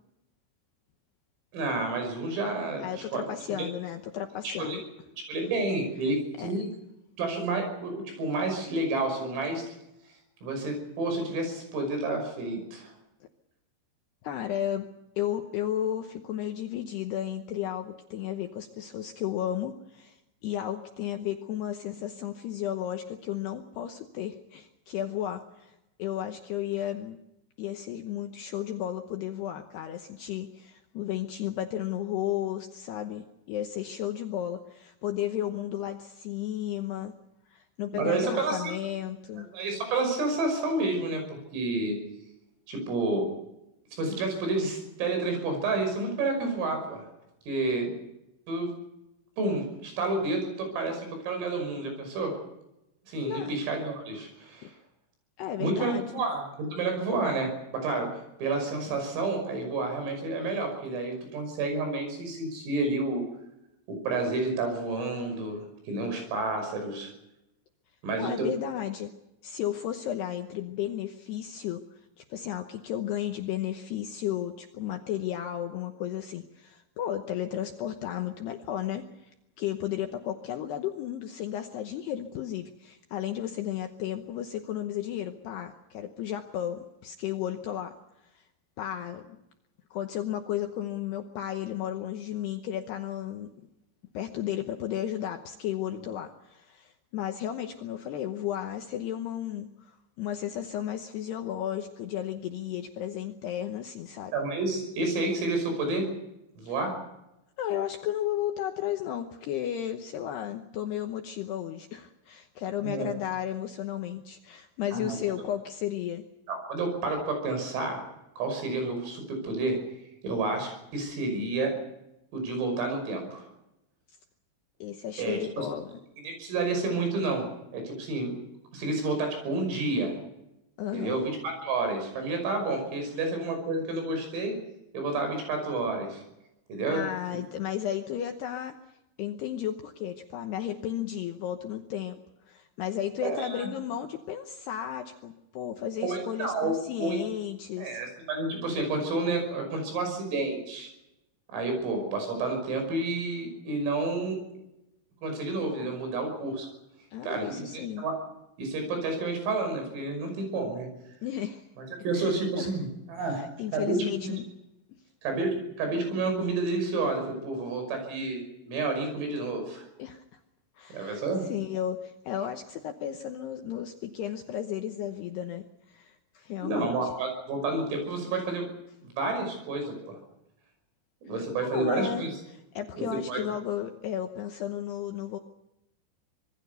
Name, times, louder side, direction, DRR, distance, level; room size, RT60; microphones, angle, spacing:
voice 1, 1.5-2.8 3.1-3.3 4.4-4.8 5.3-6.7 7.2-9.6 10.4-12.9 37.9-38.7 39.4-42.0 42.7-43.3 44.0-47.1 47.5-47.9 48.5-48.7 49.4-52.4 53.1-54.7 55.6-63.2 63.9-67.1 68.0-68.5 104.3-106.1 106.6-107.0 112.8-113.1 114.9-115.2 116.5-118.1 118.4-119.8 120.2-121.8 122.3-123.5 125.2-125.7 126.2-127.5 127.7-128.4 128.7-130.2 130.9-134.5 134.9-136.2 136.7-137.0 143.2-143.7 146.0-147.2 147.8-150.9 151.5-154.4 155.2-156.7 157.2-158.2 158.6-160.9 161.8-163.4 163.7-164.3 165.2-169.9 170.9-171.5 176.6-178.7 179.0-180.2 181.2-182.3 182.9-183.4, right 2 dB, 75° right, 5 dB, 8.3 m, -30 dB
voice 2, 2.8-4.8 6.1-6.5 14.2-14.9 15.2-20.2 20.4-27.2 27.6-37.1 37.5-39.5 53.3-53.6 54.6-54.7 55.4-56.2 68.2-69.1 69.4-71.8 72.2-87.9 88.3-88.4 88.8-89.4 89.9-93.5 94.1-104.3 106.6-106.7 107.6-116.2 124.8-125.9 130.8-131.2 136.9-138.8 139.2-142.2 142.5-148.0 157.1-158.0 161.2-161.7 162.1-162.7 163.2-164.5 170.0-170.4 170.8-177.1 181.6-182.3 182.7-185.4, left 11 dB, 75° left, 5 dB, 2.5 m, -34 dB
25.5 x 20.5 x 6.9 m, 0.90 s
omnidirectional pair, 6.0 m